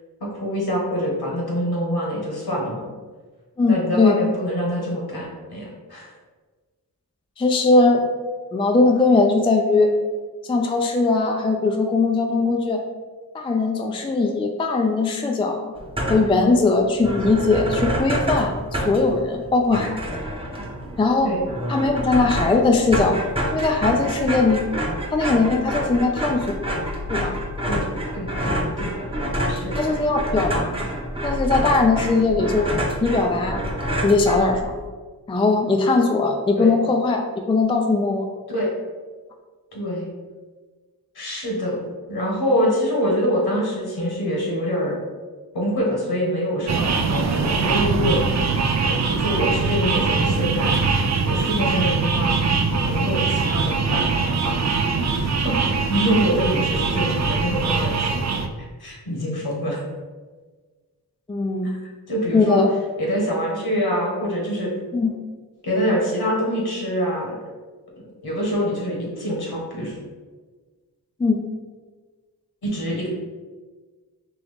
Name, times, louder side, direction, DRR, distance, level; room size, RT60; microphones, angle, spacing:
voice 1, 0.2-2.9 3.7-6.1 21.2-21.4 27.7-27.8 28.1-28.9 29.5-29.8 36.6-36.7 38.5-38.7 39.7-40.0 41.1-41.8 42.1-45.0 45.5-48.2 48.8-50.9 51.2-52.4 52.8-58.2 58.8-59.8 62.1-62.6 63.0-64.7 65.6-67.4 68.2-69.9 72.6-73.1, equal, 70° left, -3 dB, 1.4 m, -25 dB
voice 2, 3.6-4.2 7.4-8.1 8.5-9.9 10.4-12.8 13.3-15.7 16.1-20.0 21.0-21.3 21.7-23.2 23.5-24.6 25.1-26.6 27.1-27.3 29.7-30.9 31.2-33.6 34.0-34.7 35.3-38.3 61.3-61.7 62.3-62.7 64.9-65.1 71.2-71.4, left 3 dB, 15° left, 2 dB, 0.4 m, -20 dB
sound 1, 15.8-16.5 16.8-16.9 17.0-34.9, equal, 15° right, 0.8 m, -27 dB
sound 2, 46.7-58.5, right 4 dB, 45° right, 0.4 m, -22 dB
3.7 x 3.0 x 3.5 m, 1.4 s
cardioid pair, 60°, 39 cm